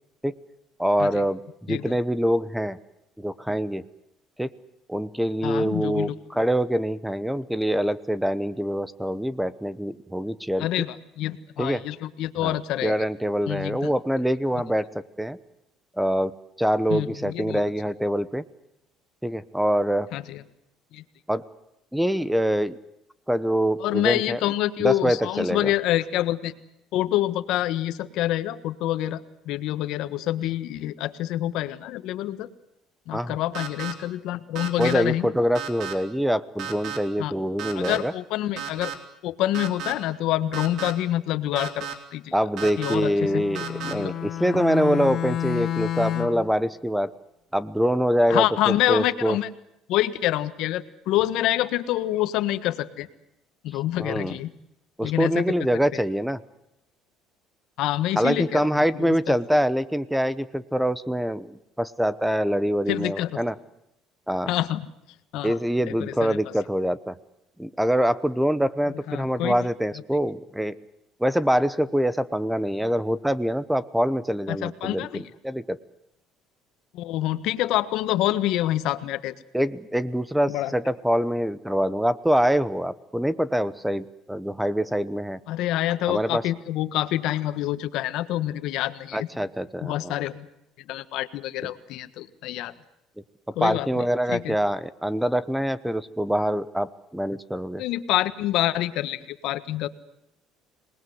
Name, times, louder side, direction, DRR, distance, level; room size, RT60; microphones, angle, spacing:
voice 1, 0.8-2.8 3.2-3.8 4.4-4.5 4.9-10.8 11.6-11.8 12.4-12.6 12.8-14.9 15.2-15.4 16.0-18.4 19.2-20.1 21.3-21.4 21.9-22.8 23.3-24.4 24.8-25.7 33.1-33.4 34.8-38.1 42.3-47.1 47.5-49.4 54.0-54.4 55.0-56.4 58.2-63.5 64.3-64.5 65.4-67.1 67.6-70.7 71.2-75.8 79.5-85.4 86.1-86.4 89.1-90.2 93.5-97.8, equal, 5° right, 16 dB, 1.0 m, -25 dB
voice 2, 5.4-6.2 10.6-12.9 13.5-13.9 16.9-17.6 20.1-20.4 20.9-21.0 23.8-26.5 26.9-32.5 33.1-35.3 37.2-37.3 37.7-38.9 39.2-42.3 42.8-43.4 43.8-44.1 48.3-49.5 49.9-53.1 53.6-54.5 55.0-55.4 57.8-59.4 62.9-63.3 64.5-64.9 65.3-65.6 65.9-66.4 69.1-69.7 74.5-75.2 76.9-79.3 80.5-80.7 85.5-89.3 89.8-90.5 90.9-92.7 93.5-94.1 94.3-94.6 97.8-99.9, left 14 dB, 70° left, 12 dB, 1.4 m, -27 dB
sound 1, 33.5-33.9 34.6-34.9 35.6-35.9 36.6-37.0 37.6-38.0 38.6-38.9 39.5-39.9 40.5-40.9 41.6-41.9 42.6-43.0 43.6-43.9, right 8 dB, 65° right, 3.9 m, -33 dB
Bowed string instrument, 43.1-46.5, left 11 dB, 50° left, 1.9 m, -30 dB
27.0 x 20.5 x 7.9 m, 0.82 s
cardioid pair, 115°, 0 cm